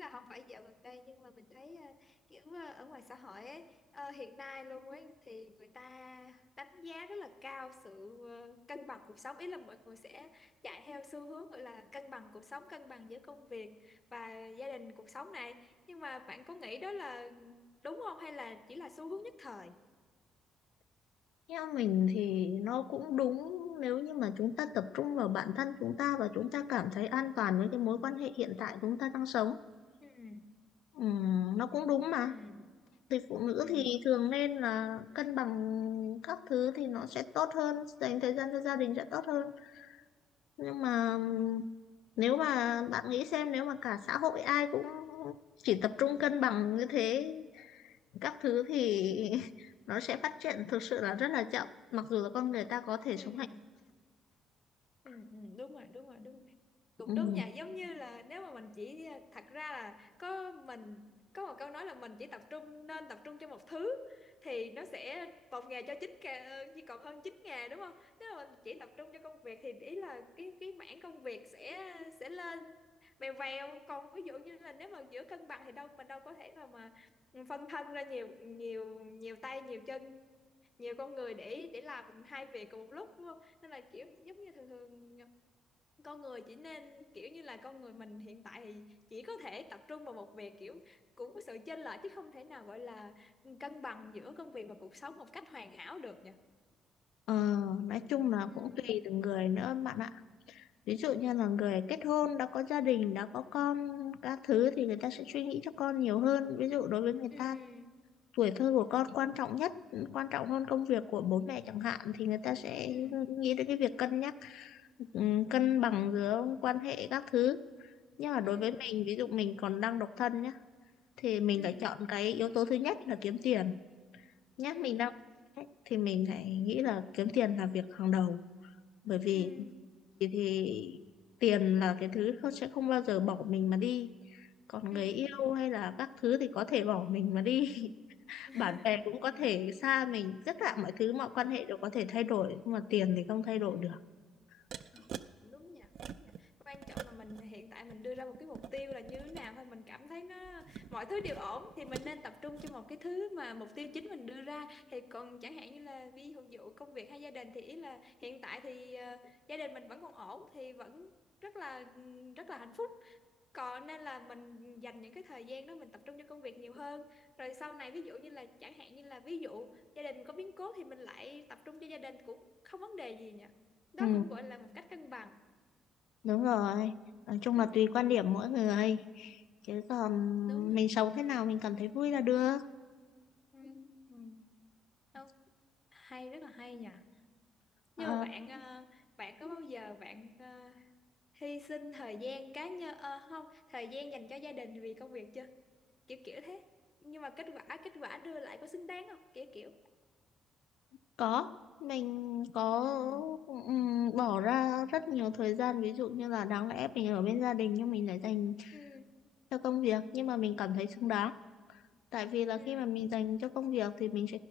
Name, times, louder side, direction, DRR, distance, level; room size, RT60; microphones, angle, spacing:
voice 1, 0.0-19.8 30.0-30.4 32.2-32.7 33.6-33.9 36.9-37.1 42.7-42.9 53.2-53.6 55.0-56.5 57.0-72.8 73.0-80.2 80.8-85.3 86.0-96.4 98.5-98.9 107.3-107.9 112.9-113.2 118.4-118.9 121.6-121.9 124.7-125.1 129.3-129.8 134.9-135.3 138.5-139.6 140.6-141.0 141.3-141.6 143.7-144.1 144.9-145.0 145.4-145.9 146.2-161.1 161.4-163.2 163.5-173.5 173.9-175.4 177.6-177.9 180.5-180.8 183.5-184.5 185.1-185.4 185.9-187.1 188.0-190.9 191.3-195.6 196.1-196.7 197.0-199.8 202.8-203.3 208.7-209.1 212.5-212.9, left 3 dB, 20° left, 10 dB, 0.6 m, -47 dB
voice 2, 21.5-29.6 30.9-32.3 33.1-40.0 40.6-41.7 42.2-45.4 45.6-53.5 57.1-57.4 97.3-100.2 100.5-107.6 108.3-117.6 118.2-120.6 121.2-123.8 124.6-125.1 125.6-128.4 129.0-129.5 130.2-131.0 131.4-137.9 138.3-144.0 174.0-174.2 176.2-177.0 177.3-179.4 179.7-182.6 188.0-188.2 201.2-201.5 201.8-208.8 209.5-211.3 212.1-214.4, left 11 dB, 90° left, 13 dB, 0.4 m, -33 dB
sound 1, 144.7-145.3 145.8-146.4 146.7-147.4 147.8-149.5 150.4-152.1 152.5-152.7, right 8 dB, 55° right, 0.4 m, -46 dB
15.5 x 10.0 x 6.1 m, 1.5 s
cardioid pair, 155°, 0 cm